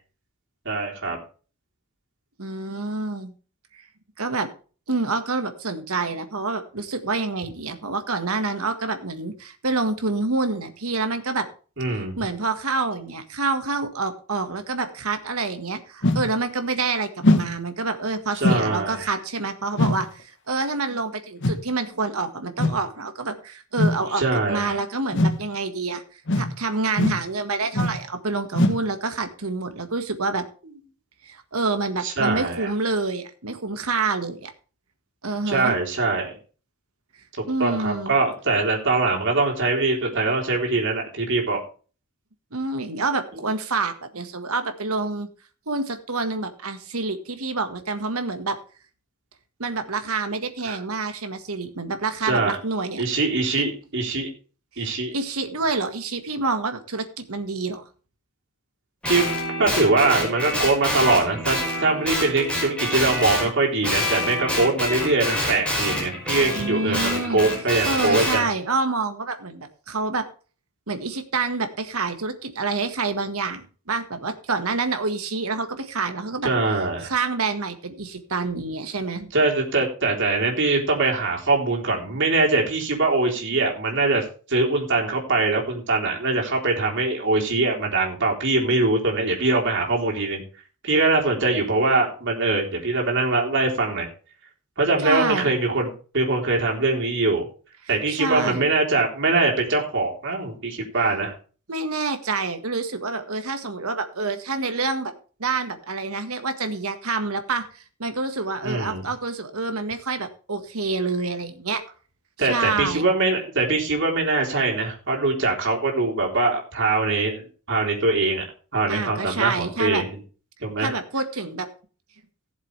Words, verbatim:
ใช่ครับอืมก็แบบอืมอ้อก็แบบสนใจนะเพราะว่าแบบรู้สึกว่ายังไงดีอะเพราะว่าก่อนหน้านั้นอ้อก็แบบเหมือนไปลงทุนหุ้นนะพี่แล้วมันก็แบบอืมเหมือนพอเข้าอย่างเงี้ยเข้าเข้าออกออกแล้วก็แบบคัดอะไรอย่างเงี้ยเออแล้วมันก็ไม่ได้อะไรกลับมามันก็แบบเออพอใชเสียแล้วก็่คัดใช่ไหมเพราะเขาบอกว่าเออถ้ามันลงไปถึงจุดที่มันควรออกอะมันต้องออกแล้วก็แบบเออเอาออกใช่กลับมาแล้วก็เหมือนแบบยังไงดีอะทำทำงานหาเงินไปได้เท่าไหร่เอาไปลงกับหุ้นแล้วก็ขาดทุนหมดแล้วก็รู้สึกว่าแบบ เออมันแบบใช่มันไม่คุ้มเลยอ่ะไม่คุ้มค่าเลยอ่ะเออฮะใช่ใช่ถูกอืต้องครับก็มแต่แต่ตอนหลังมันก็ต้องใช้วิธีสุดท้ายก็ต้องใช้วิธีนั้นแหละที่พี่บอกอืมอย่างนี้อ้อแบบควรฝากแบบอย่างสมมติอ้อแบบไปลงหุ้นสักตัวหนึ่งแบบอ่ะซิลิที่พี่บอกแล้วกันเพราะมันเหมือนแบบมันแบบราคาไม่ได้แพงมากใช่ไหมซิลิเหมือนแบบราคาใช่แบบหลักหน่วยอ่ะอิชิอิชิอิชิอิชิ อิชิด้วยเหรออิชิพี่มองว่าแบบธุรกิจมันดีเหรอที่ก็ถือว่ามันก็โค้ดมาตลอดนะถ้าถ้าไม่ได้เป็นธุรกิจที่เรามองไม่ค่อยดีนะแต่แม่งก็โค้ดมาเรื่อยๆนะแปลกดีเนี่ยพี่ก็คิดอยู่เออมันโค้ดก็ยัเอองโค้ดใช่จังอ้อมองว่าแบบเหมือนแบบเขาแบบเหมือนอิชิตันแบบไปขายธุรกิจอะไรให้ใครบางอย่างบ้างแบบว่าก่อนหน้านั้นนะโออิชิแล้วเขาก็ไปขายแล้วเขาก็ใชแบบส่ร้างแบรนด์ใหม่เป็นอิชิตันอย่างเงี้ยใช่ไหมใช่แต่แต่แต่แต่เนี่ยพี่ต้องไปหาข้อมูลก่อนไม่แน่ใจพี่คิดว่าโอชิอ่ะมันน่าจะซื้ออุนตันเข้าไปแล้วอุนตันอ่ะน่าจะเข้าไปทำให้โอชิอ่ะมาดังเปล่าพี่ไม่รู้ตัวนี้เดี๋ยวพี่เอาไปหาข้อมูลทีนึงพี่ก็น่าสนใจอยู่เพราะว่ามันเออเดี๋ยวพี่จะไปนั่งไล่ฟังหน่อยเพราะจำได้ใช่ว่ามันเคยมีคนมีคนเคยทำเรื่องนี้อยู่แต่พี่คิดใช่ ว่ามันไม่น่าจะไม่น่าจะเป็นเจ้าของมั้งพี่คิดว่านะไม่แน่ใจก็รู้สึกว่าแบบเออถ้าสมมติว่าแบบเออถ้าในเรื่องแบบด้านแบบอะไรนะเรียกว่าจริยธรรมแล้วป่ะมันก็รู้สึกว่าเอออืม เอาเอาก็รู้สึกว่าเออมันไม่ค่อยแบบโอเคเลยอะไรอย่างเงี้ยแต่ใช่แต่พี่คิดว่าไม่แต่พี่คิดว่าไม่น่าใช่นะเพราะดูจากเขาก็ดูแบบว่าพราวในพราวในตัวเองอ่ะพราวในอ่าความสามาก็ใช่รถของตัวเองถ้าแบบถูกไหมถ้าแบบพูดถึงแบบ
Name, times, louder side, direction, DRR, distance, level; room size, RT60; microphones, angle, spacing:
voice 1, 0.7-1.2 11.8-12.2 18.4-19.0 24.1-24.7 32.0-32.7 35.5-36.4 37.6-41.6 50.7-50.8 52.2-52.6 53.0-54.3 54.8-55.1 59.1-59.3 59.6-68.5 76.4-77.1 79.3-84.2 84.5-90.4 90.8-94.1 94.8-97.5 97.9-101.3 108.6-109.1 112.4-118.4 118.7-120.2 120.6-120.9, right 3 dB, 55° right, -1 dB, 3.8 m, -22 dB
voice 2, 2.4-3.3 4.2-4.5 4.9-11.5 11.9-26.0 26.3-30.5 31.2-34.5 35.2-35.7 37.5-38.2 42.5-45.3 45.7-48.6 49.6-53.0 54.8-54.9 55.1-57.8 66.5-67.4 67.8-70.3 70.9-76.5 77.0-79.3 95.0-95.5 98.1-98.6 101.7-105.1 105.4-111.8 112.4-113.0 118.9-120.1 120.8-121.7, right 3 dB, 80° right, 8 dB, 1.7 m, -27 dB
sound 1, 16.0-16.3 17.2-17.5 18.4-18.7 19.8-20.1 21.4-21.6 22.6-22.9 23.8-24.0 25.1-25.5 26.3-26.6 27.0-27.3 27.7-28.0 28.5-28.8, left 1 dB, 55° left, 1.3 m, -21 dB
Guitar, 59.0-63.5 63.8-68.4, equal, 5° left, 5.4 m, -27 dB
17.5 x 7.4 x 3.4 m, 0.38 s
head